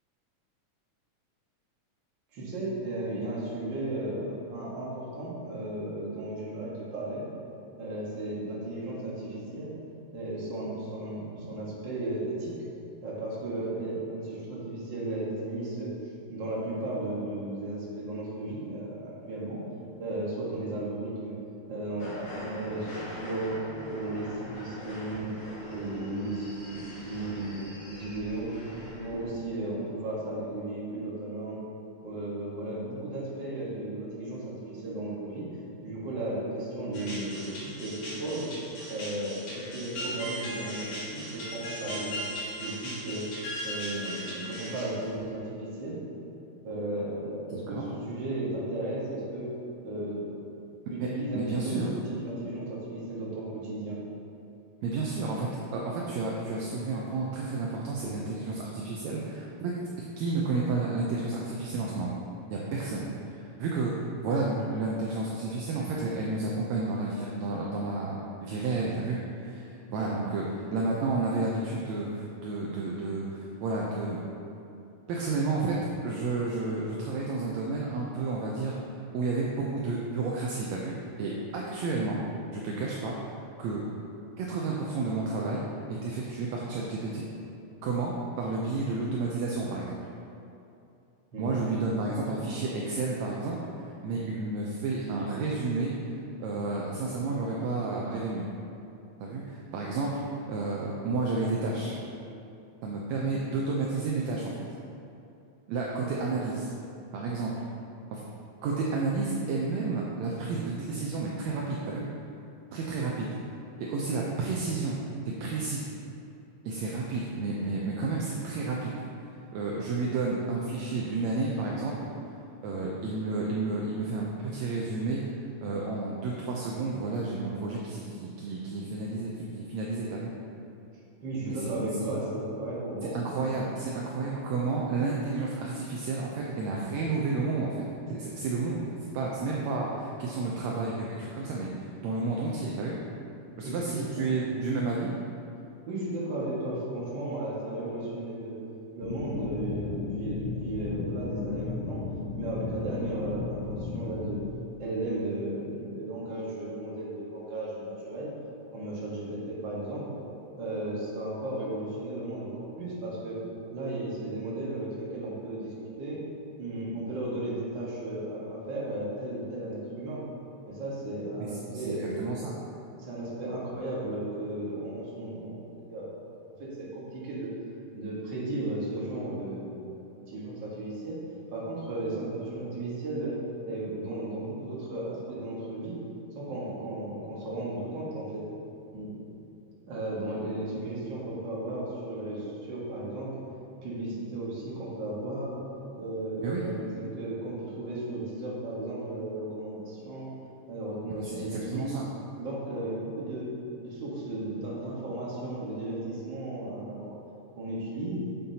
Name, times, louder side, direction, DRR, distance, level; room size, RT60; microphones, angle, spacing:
voice 1, 2.3-7.2 7.8-9.7 10.1-12.5 13.0-15.9 16.3-19.6 20.0-21.3 21.7-23.6 23.9-25.3 25.7-27.7 27.9-28.5 28.9-31.6 32.0-35.5 35.8-38.5 38.9-42.2 42.6-43.2 43.6-46.0 46.6-49.5 49.8-50.4 50.9-54.0 91.3-92.0 131.2-133.1 143.6-144.5 145.9-148.5 149.0-152.0 152.4-154.4 154.8-158.3 158.7-160.0 160.6-163.4 163.7-166.2 166.6-170.2 170.7-172.0 172.4-172.5 173.0-176.1 176.6-177.5 177.9-181.2 181.5-183.3 183.7-186.0 186.3-188.4 188.9-189.2 189.9-193.3 193.8-195.6 196.0-200.3 200.7-201.9 202.4-203.5 203.8-207.1 207.5-208.2, right 2 dB, 45° right, -6 dB, 1.9 m, -35 dB
Victoria Line, 22.0-29.2, equal, 35° left, 1.8 m, -43 dB
sound 1, 36.9-45.2, equal, 65° left, 3.0 m, -38 dB
voice 2, 47.5-47.9 51.0-51.1 51.4-51.9 54.8-59.7 60.2-62.2 62.5-63.9 64.2-74.2 75.1-75.8 76.0-82.2 82.5-83.2 83.6-83.8 84.4-85.6 85.9-87.3 87.8-90.0 91.4-95.9 96.4-98.5 99.2-101.9 102.8-104.6 105.7-106.7 107.1-107.5 108.1-108.2 108.6-112.1 112.7-113.3 113.8-115.0 115.3-115.8 116.6-118.9 119.5-122.1 122.6-125.2 125.6-130.3 131.5-132.1 133.1-141.7 142.0-143.0 143.6-145.1 171.7-172.5 196.4-196.7 201.2-202.0, right 3 dB, 75° right, -3 dB, 1.8 m, -31 dB
sound 2, 149.0-154.5, left 4 dB, 80° left, 2.0 m, -34 dB
8.9 x 7.0 x 2.8 m, 2.7 s
omnidirectional pair, 3.5 m